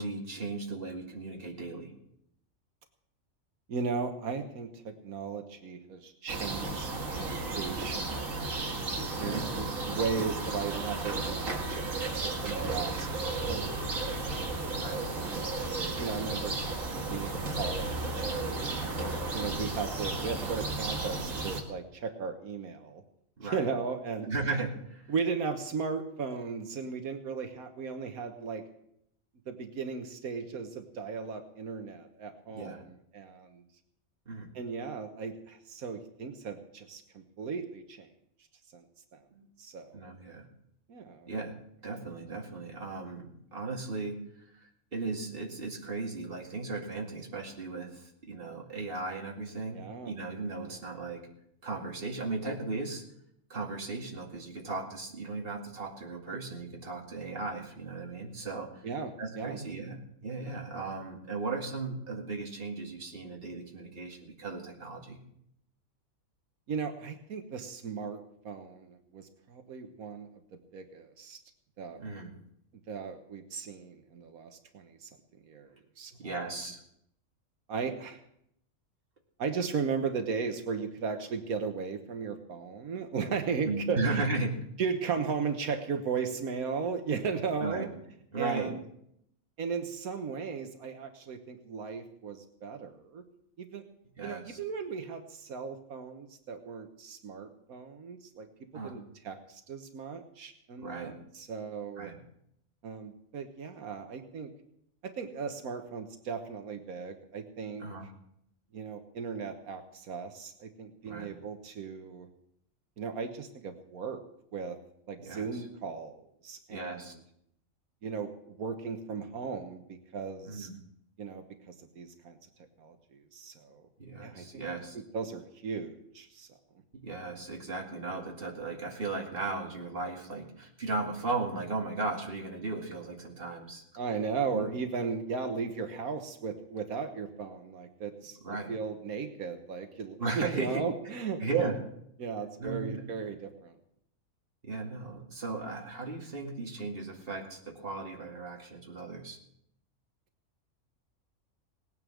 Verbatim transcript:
change the way we communicate daily? You know, I think technology has changed communication in ways that I've never imagined in the past. You know, I remember being in college. You know, we had to we had to go to campus to like check our email. You Right. know, and we didn't have smartphones, and we didn't really have. We only had like the beginning stages of dial-up internet at Yeah. home, and Mhm. and yeah, I so things have just completely changed since then. So No, yeah. yeah, Yeah, definitely, definitely. Um, honestly, it is it's it's crazy. Like things are advancing, especially with, you know, A I and everything, you yeah, know, even though it's not like conversation. I mean, technically it's conversational because you could talk to s- you don't even have to talk to a real person. You can talk to A I, if you know what I mean. So yeah, that's yeah. crazy. Yeah. Yeah, yeah. Um, and what are some of the biggest changes you've seen in daily communication because of technology? You know, I think the smartphone was probably one of the biggest that Mhm. that we've seen in the last twenty something years. Um, Yes. I I just remember the days where you could actually get away from your phone. Like, Mhm. Right. you'd come home and check your voicemail, you Right. know? Right. And and in some ways, I actually think life was better. Even you know, Yes. even when we had cell phones that weren't smartphones, like, people Uh, didn't text as much and right. that, so, Right. um, but yeah, I think I think a smartphone's definitely big. I think Uh, you know, internet access. I think being right. able to, you know, I just think of work with like Zoom Yes. calls Yes. and, you know, working from home because, Mhm. you know, because of these kinds of technologies. So, yeah, I Yes. think I Yes. think those are huge. So, Yes, exactly. No, that, that like I feel like now your life, like if you don't have a phone, like oh my gosh, what are you gonna do? It feels like sometimes. I know, or even yeah, leave your house with without your phone. Like that's you Right. feel naked, like you you Right. know? Yeah. Yeah, it's No, very, yeah. very different. Yeah, no. So, uh, how do you think these changes affect the quality of interactions with others?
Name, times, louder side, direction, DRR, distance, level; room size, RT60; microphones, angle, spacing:
voice 1, 0.0-1.9 9.2-9.5 14.7-15.1 19.5-19.7 23.4-23.6 24.2-25.1 32.5-32.8 34.3-34.5 39.3-39.4 39.9-40.4 41.3-41.6 41.8-44.2 44.5-51.2 51.6-53.0 53.5-58.7 59.2-65.2 72.0-72.3 76.2-76.8 83.6-84.5 87.6-87.9 88.3-88.7 94.2-94.6 98.7-99.0 100.8-101.1 102.0-102.2 107.8-108.1 111.1-111.3 115.2-115.6 116.7-117.1 120.4-120.7 124.0-125.0 126.9-133.8 134.5-134.7 138.4-138.7 140.2-140.8 141.4-141.8 142.6-143.0 144.6-149.4, right 3 dB, 40° right, 1 dB, 2.4 m, -36 dB
voice 2, 3.7-8.4 9.2-14.0 14.3-14.5 15.2-15.5 16.0-16.6 16.9-18.6 19.3-23.0 23.4-24.3 25.1-28.6 29.5-32.9 33.1-33.6 34.5-38.1 38.7-38.8 39.1-39.2 39.6-40.1 40.9-41.3 49.7-50.2 50.7-50.8 58.8-59.6 66.7-71.4 71.8-72.0 72.9-75.1 75.4-75.7 76.0-76.5 77.7-78.2 79.4-84.2 84.8-87.9 88.4-88.8 89.6-93.2 93.6-93.8 94.2-98.5 98.8-102.1 102.8-104.5 105.0-107.9 108.7-112.3 113.0-114.2 114.5-114.8 115.1-117.2 118.0-120.7 121.2-122.4 122.8-123.8 124.2-124.6 124.9-126.5 134.0-141.7 142.2-143.7, right 5 dB, 85° right, 6 dB, 1.6 m, -36 dB
sound 1, 6.3-21.6, right 3 dB, 70° right, 2.3 m, -34 dB
18.5 x 9.6 x 6.3 m, 0.74 s
omnidirectional pair, 1.5 m